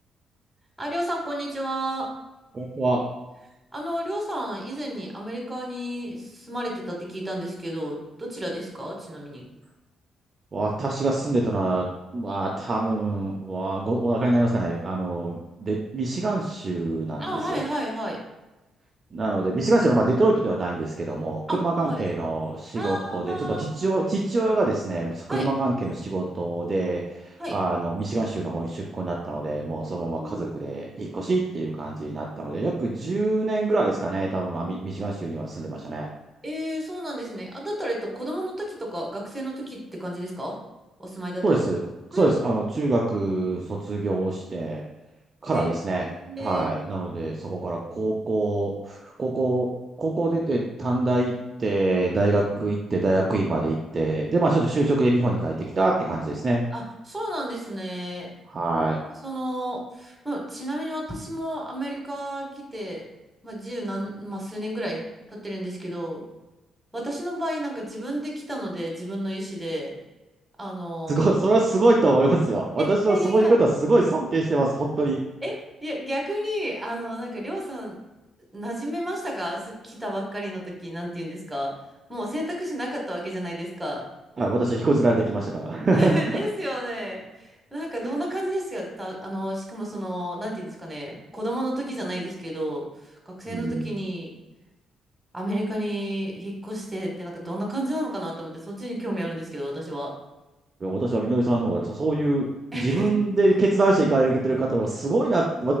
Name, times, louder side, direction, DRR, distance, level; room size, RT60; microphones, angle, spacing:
voice 1, 0.8-2.1 3.7-9.4 17.2-18.2 21.5-22.0 22.7-23.8 25.3-25.5 27.4-27.6 29.9-30.7 36.4-40.6 41.0-41.6 42.1-42.3 45.5-45.7 46.2-46.9 52.2-52.4 56.7-58.3 58.7-63.1 63.4-66.2 66.9-69.9 70.6-71.3 72.8-73.5 75.4-78.0 78.5-81.7 82.1-84.0 85.9-94.3 95.3-100.1 102.7-103.2, equal, 10° right, 0 dB, 1.1 m, -32 dB
voice 2, 2.5-3.0 10.5-11.9 12.1-17.6 19.1-27.0 27.5-36.1 41.4-41.8 42.1-44.8 45.4-46.1 46.4-49.7 50.0-51.3 51.6-56.6 58.5-59.0 71.1-75.2 84.4-86.1 93.5-93.9 100.8-102.5 102.8-105.7, right 2 dB, 35° right, -1 dB, 0.5 m, -24 dB
4.1 x 3.2 x 2.2 m, 1.1 s
cardioid pair, 90°, 0 cm